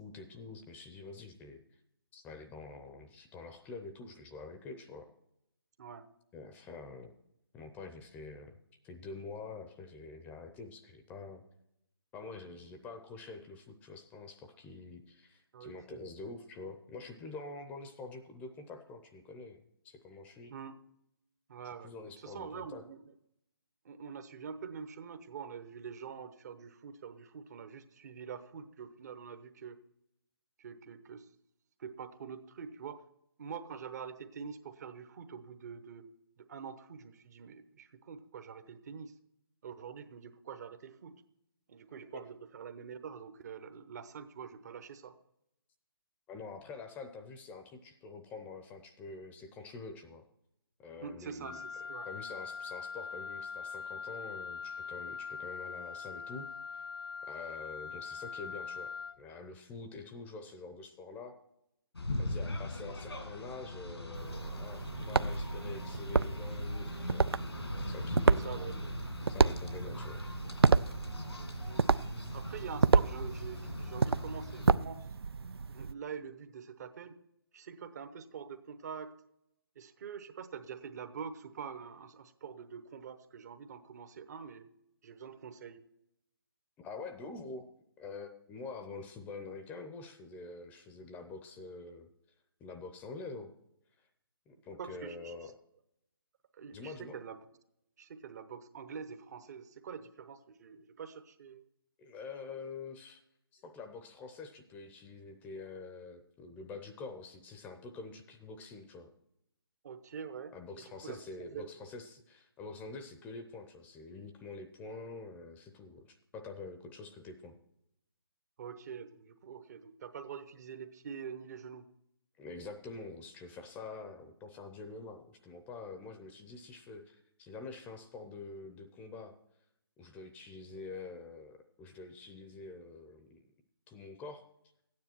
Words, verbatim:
foot et tout. Je me suis dit, vas-y, je vais, je vais aller dans, dans leur club et tout, je vais jouer avec eux, tu vois. Ouais. Euh, frère, euh, mon père, j'ai fait, euh, j'ai fait deux mois, après j'ai j'ai arrêté parce que j'ai pas. Enfin, moi, j'ai j'ai pas accroché avec le foot, tu vois, c'est pas un sport qui, qui Ok. m'intéresse de ouf, tu vois. Moi, je suis plus dans, dans les sports du- de contact, hein, tu me connais, c'est comment je suis. Hmm. Ouais, Je suis ouais. plus dans les De toute sports façon, de en vrai, contact. on, on- on a suivi un peu le même chemin, tu vois. On a vu les gens faire du foot, faire du foot. On a juste suivi la foule, puis au final, on a vu que, que, que, que c'était pas trop notre truc, tu vois. Moi, quand j'avais arrêté le tennis pour faire du foot, au bout de, de, de un an de foot, je me suis dit, mais je suis con, pourquoi j'ai arrêté le tennis? Aujourd'hui, je me dis, pourquoi j'ai arrêté le foot? Et du coup, j'ai pas envie de refaire la même erreur, donc euh, la, la salle, tu vois, je vais pas lâcher ça. Ah non, après, la salle, t'as vu, c'est un truc que tu peux reprendre, enfin, tu peux, c'est quand tu veux, tu vois. Euh, Hmm, c'est ça, le- c'est c'est- T'as vu, ouais. c'est un, c'est un sport, t'as vu, même si t'as cinquante ans, euh, tu peux quand même, tu peux quand même aller à la salle et tout. Euh, donc c'est ça qui est bien, tu vois. Mais euh, le foot et tout, je vois ce genre de sport-là, vas-y, à passer un certain âge, euh, voilà, faut pas espérer exceller dedans ou autre, tu vois. C'est ça C'est qui ça, est, ouais. c'est un inconvénient, tu vois. Hmm. Après, il y a un sport que j'ai j'ai- j'ai envie de commencer, justement. Là est le but de cet appel. Je sais que toi, tu es un peu sport de contact. Est-ce que, je sais pas si tu as déjà fait de la boxe ou pas, un, un sport de, de combat, parce que j'ai envie d'en commencer un, mais j'ai besoin de conseils. Ah ouais, de ouf, gros. Euh, moi, avant le football américain, gros, je faisais, euh, je faisais de la boxe, euh, de la boxe anglaise, gros. Ouais, Donc, parce que je, je- euh, je dis-moi, sais qu'il y a de dis-moi. la boxe, je sais qu'il y a de la boxe anglaise et française. C'est quoi la différence? J'ai j'ai pas cherché. Euh, je crois que la boxe française, tu peux utiliser tes, euh, le bas du corps aussi. Tu sais, c'est un peu comme du kickboxing, tu vois. Ok, ouais. La Et boxe du coup, la française, boxe c'est boxe anglaise? française, la boxe anglaise, c'est que les points, tu vois. C'est uniquement les points, euh, c'est tout. Tu peux pas taper avec autre chose que tes points. Ok, donc du coup, ok. Donc t'as pas le droit d'utiliser les pieds euh, ni les genoux. Mais exactement, gros. Si tu veux faire ça, autant faire du M M A. Je te mens pas. euh, Moi, je me suis dit, si je fais, si jamais je fais un sport de, de combat où je dois utiliser, euh, où je dois utiliser euh, tout mon corps.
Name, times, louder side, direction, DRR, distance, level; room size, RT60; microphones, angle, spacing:
voice 1, 0.0-1.6 2.1-5.1 6.3-7.1 7.5-8.5 8.8-11.4 12.1-19.6 19.8-20.5 21.8-22.8 46.3-50.2 50.8-51.6 52.0-56.9 57.3-58.9 59.2-61.4 62.2-67.2 67.9-68.6 69.3-70.3 86.8-87.7 88.0-92.1 92.6-93.5 94.5-95.5 96.7-97.2 102.0-103.2 103.5-109.1 110.5-117.5 122.4-129.3 130.0-133.4 133.9-134.4, left 3 dB, 10° left, 7 dB, 0.7 m, -46 dB
voice 2, 15.5-16.1 20.5-20.8 21.5-23.1 23.8-29.8 30.6-31.3 31.8-33.0 33.4-36.1 36.4-39.2 39.6-41.2 41.7-45.2 51.0-52.1 68.3-69.1 69.8-69.9 71.7-71.9 72.3-75.1 75.7-77.2 77.5-79.1 79.7-84.7 85.0-85.8 94.8-95.5 96.5-97.4 98.0-101.6 109.8-111.7 118.6-121.8, right 6 dB, 45° right, 11 dB, 1.0 m, -45 dB
Wind instrument woodwind instrument, 51.4-59.2, left 5 dB, 65° left, 0.4 m, -42 dB
sound 1, 61.9-74.7, left 2 dB, 85° left, 2.1 m, -40 dB
sound 2, 64.1-75.9, right 4 dB, 80° right, 0.5 m, -31 dB
13.5 x 9.6 x 4.4 m, 0.81 s
figure-of-eight pair, 145°, 13 cm